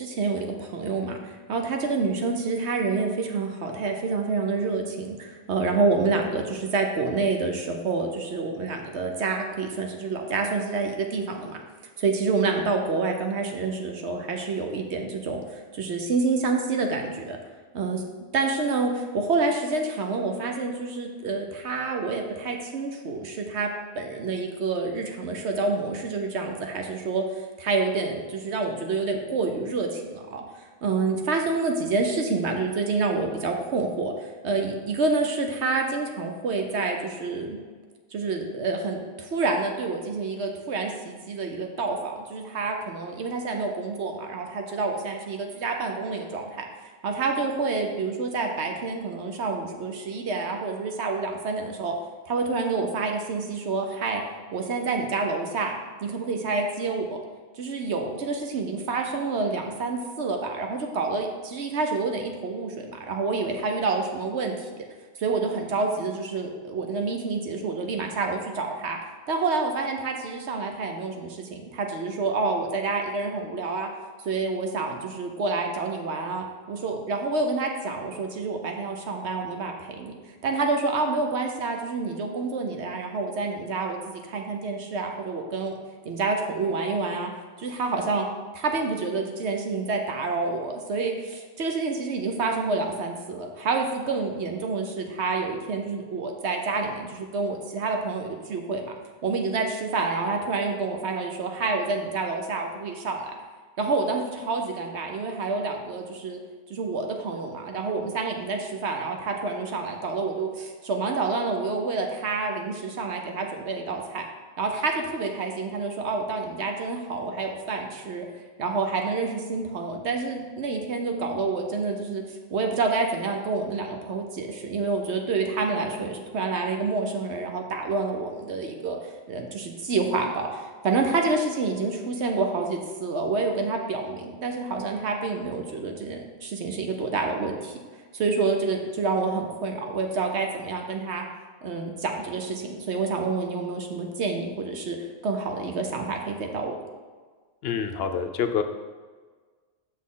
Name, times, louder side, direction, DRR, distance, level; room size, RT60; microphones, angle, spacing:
voice 1, 0.0-11.6 12.0-17.4 17.7-18.0 18.3-23.7 24.0-27.2 27.6-30.4 30.8-37.6 38.1-46.6 47.0-51.9 52.3-54.2 54.5-55.7 56.0-57.2 57.6-64.7 65.2-69.0 69.3-73.9 74.3-80.1 80.4-85.7 86.0-87.3 87.6-88.3 88.5-98.9 99.2-103.3 103.8-106.4 106.7-114.2 114.6-118.2 118.6-122.2 122.5-129.0 129.3-137.7 138.1-141.3 141.6-145.0 145.2-146.8, right 4 dB, 65° right, 3 dB, 1.0 m, -28 dB
voice 2, 147.6-148.6, left 7 dB, 65° left, 7 dB, 0.7 m, -26 dB
6.3 x 6.2 x 3.7 m, 1.4 s
omnidirectional pair, 1.2 m